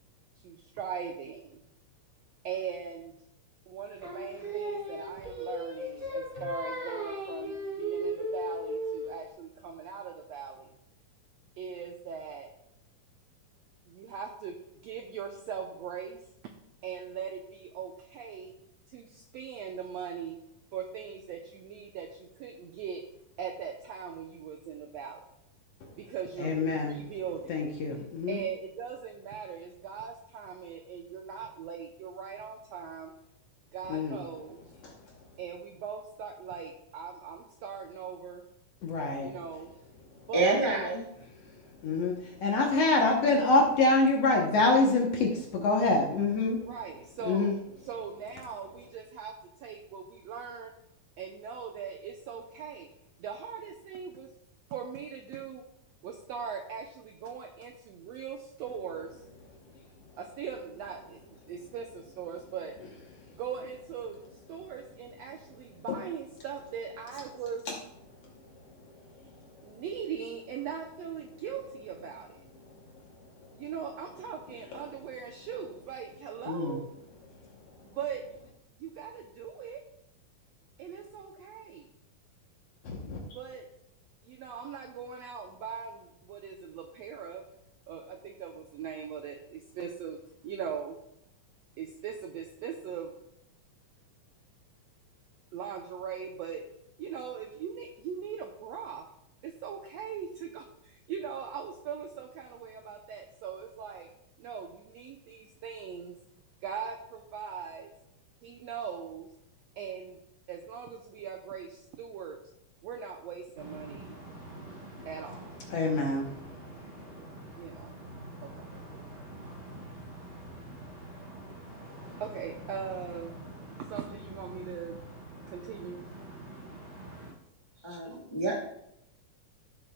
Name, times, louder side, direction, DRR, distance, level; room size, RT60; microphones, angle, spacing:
voice 1, 0.4-1.6 2.4-3.1 3.7-10.7 11.6-12.5 13.9-14.6 14.8-16.3 16.8-18.5 18.9-20.4 20.7-23.0 23.4-25.2 26.0-27.6 28.3-33.1 33.7-34.6 35.4-38.5 39.1-39.7 40.3-40.7 43.2-43.5 46.6-47.5 47.8-50.7 51.2-52.9 53.2-54.3 54.7-55.6 56.0-59.2 60.2-61.2 61.5-62.8 63.3-67.7 69.6-72.4 73.5-76.9 77.8-78.2 78.8-79.8 80.8-81.9 83.3-83.7 84.2-87.5 87.9-91.0 91.8-93.1 95.5-96.6 97.0-99.1 99.4-104.1 104.4-106.2 106.6-107.9 108.4-109.3 109.8-110.2 110.5-112.4 112.8-114.2 115.0-115.6 117.6-117.9 118.4-118.5 122.2-123.4 123.8-125.0 125.5-126.0 127.8-128.2, right 7 dB, 90° right, 4 dB, 1.4 m, -40 dB
Singing, 4.0-9.2, right 1 dB, 40° right, 0.7 m, -35 dB
voice 2, 26.4-27.0 27.5-28.4 33.9-34.2 34.8-34.9 38.8-39.3 41.8-46.7 47.2-47.6 65.9-66.0 67.7-67.8 69.0-69.6 72.6-72.8 76.5-76.8 82.8-83.3 115.7-116.4, left 3 dB, 65° left, 0 dB, 1.7 m, -26 dB
voice 3, 40.3-41.0 127.8-128.6, right 3 dB, 25° left, -2 dB, 0.5 m, -27 dB
sound 1, 113.6-127.3, right 1 dB, 20° right, 2.7 m, -46 dB
15.5 x 7.7 x 2.3 m, 0.79 s
omnidirectional pair, 3.8 m